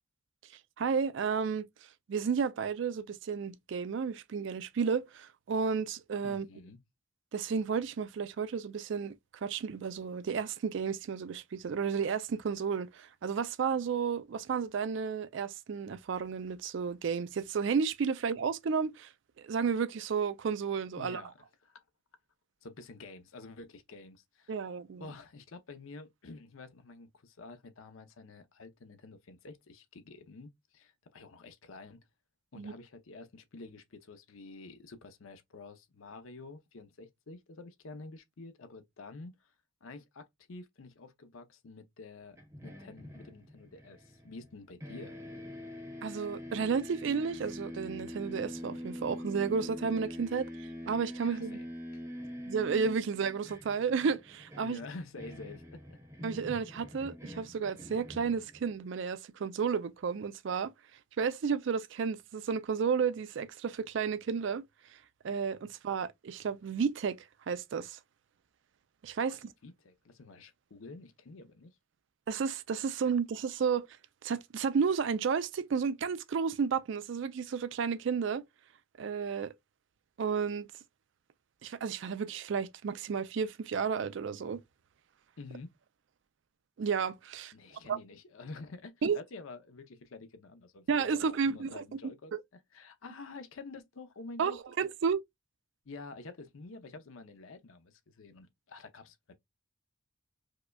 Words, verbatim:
Hi, ähm, wir sind ja beide so ein bisschen Gamer, wir spielen gerne Spiele und ähm, Mhm. deswegen wollte ich mal vielleicht heute so ein bisschen quatschen über so die ersten Games, die man so gespielt hat oder so die ersten Konsolen. Also was war so, was waren so deine ersten Erfahrungen mit so Games? Jetzt so Handyspiele vielleicht ausgenommen, sagen wir wirklich so Konsolen, so alle. Ja, so ein bisschen Games, also wirklich Games. Ja, ja, genau. Boah, ich glaube bei mir, ich weiß noch, mein Cousin hat mir damals seine alte Nintendo vierundsechzig gegeben. Da war ich auch noch echt klein. Und da Mhm. habe ich halt die ersten Spiele gespielt, sowas wie Super Smash Bros. Mario vierundsechzig, das habe ich gerne gespielt. Aber dann, eigentlich aktiv, bin ich aufgewachsen mit der Ninten mit dem Nintendo D S. Wie ist denn bei dir? Also relativ ähnlich, also der Nintendo D S war auf jeden Fall auch ein sehr großer Teil meiner Kindheit, aber ich kann mich Ja, same. ja, ja, wirklich ein sehr großer Teil. Aber ich Ja, safe, safe. kann mich erinnern, ich hatte, ich habe sogar als sehr kleines Kind meine erste Konsole bekommen. Und zwar, ich weiß nicht, ob du das kennst. Das ist so eine Konsole, die ist extra für kleine Kinder. Äh, und zwar, ich glaube, VTech heißt das. Ich weiß nicht. VTech, lass mich mal googeln, ich kenne die aber nicht. Das ist, das ist so ein, das ist so, das hat, das hat nur so einen Joystick und so einen ganz großen Button. Das ist wirklich so für kleine Kinder. Äh, und ich, war- also ich war da wirklich vielleicht maximal vier, fünf Jahre alt oder so. Mhm. Ja. Nee, ich kenne die nicht. Hört sich aber wirklich für kleine Kinder an. Also Ja, ist auf jeden nur Fall. drei Joy-Cons. Ah, ich kenne das doch. Oh mein Gott. Doch, kennst du? Ja, ich hatte es nie, aber ich habe es immer in den Läden damals gesehen. Und ach, da gab es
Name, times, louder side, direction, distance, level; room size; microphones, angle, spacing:
voice 1, 0.8-1.7 2.1-6.5 7.3-9.1 9.4-19.1 19.4-21.2 24.5-25.0 32.6-32.7 46.0-50.5 50.9-51.6 52.5-54.8 56.2-60.7 61.2-64.6 65.2-68.0 69.0-69.5 72.3-73.9 74.2-78.4 79.0-79.5 80.2-80.7 81.6-84.6 86.8-87.5 87.9-88.0 89.0-89.2 90.9-91.8 92.3-92.4 94.4-95.2, right 6 dB, 60° right, 0.3 m, -32 dB
voice 2, 6.2-6.8 20.9-21.4 21.6-21.8 22.6-24.6 25.0-32.0 32.5-39.5 39.8-42.4 42.6-45.2 51.2-51.7 54.6-55.8 69.2-71.8 85.4-85.7 87.5-94.6 95.9-99.4, left 3 dB, 75° left, 0.6 m, -49 dB
sound 1, 42.4-44.5 44.8-58.8, left 1 dB, 15° right, 0.8 m, -44 dB
4.9 x 2.2 x 2.2 m
head